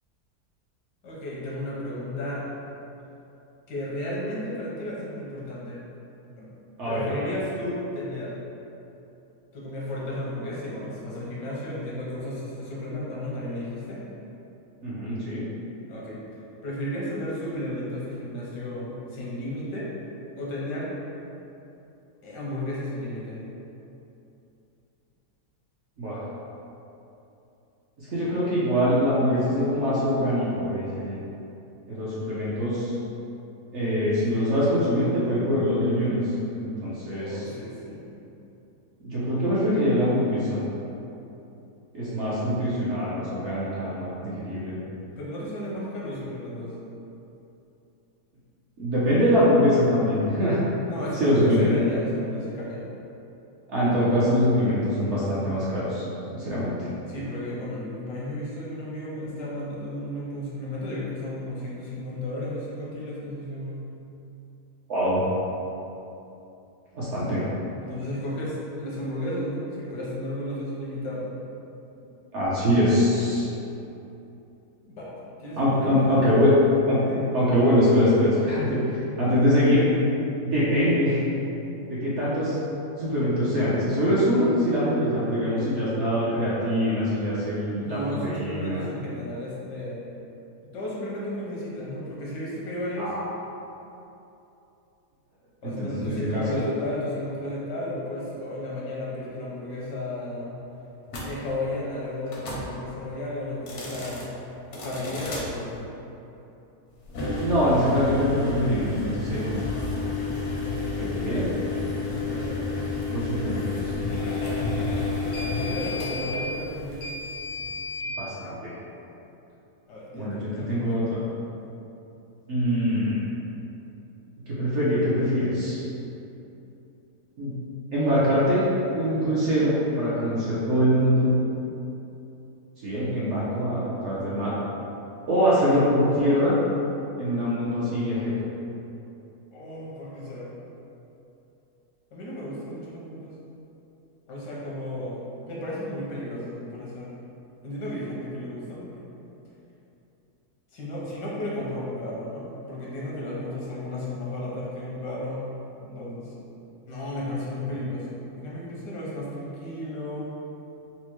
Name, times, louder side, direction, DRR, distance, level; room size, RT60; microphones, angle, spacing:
voice 1, 1.0-2.4 3.7-5.8 6.4-6.5 6.8-8.4 9.5-14.0 15.9-16.2 16.6-19.9 20.4-20.9 22.2-23.4 37.2-38.0 45.2-46.8 50.9-52.8 57.1-63.8 67.9-71.3 74.8-75.1 75.4-76.3 77.1-77.2 87.8-90.1 90.7-93.1 95.6-100.5 101.2-104.3 104.7-105.9 112.0-112.6 115.5-117.0 119.9-120.9 139.5-140.5 142.1-143.3 144.3-147.1 147.6-149.0 150.7-155.4 155.8-156.3 156.9-160.3, left 1 dB, 85° left, -6 dB, 1.4 m, -33 dB
voice 2, 6.8-7.3 14.8-15.5 26.0-26.2 28.0-31.2 31.9-32.9 33.7-36.2 36.6-37.4 39.0-40.6 41.9-44.8 48.8-50.6 51.2-51.7 53.7-56.0 56.3-56.9 64.9-65.3 66.9-67.5 72.3-73.5 75.6-76.5 76.9-77.0 77.3-79.8 80.4-81.2 81.9-82.6 83.0-88.9 93.0-93.2 95.6-96.6 107.4-109.6 111.0-111.5 113.1-114.2 114.6-114.8 118.2-118.7 120.1-121.2 122.5-123.2 124.5-125.8 127.4-127.6 127.9-128.6 129.0-131.3 132.8-134.5 135.3-136.6 137.2-138.4, equal, 60° right, -9 dB, 0.8 m, -23 dB
sound 1, 101.1-101.3 102.3-102.6 103.5-104.2 104.7-105.4 107.0-118.1, left 3 dB, 60° left, 0.8 m, -30 dB
4.3 x 2.2 x 3.0 m, 2.9 s
omnidirectional pair, 1.8 m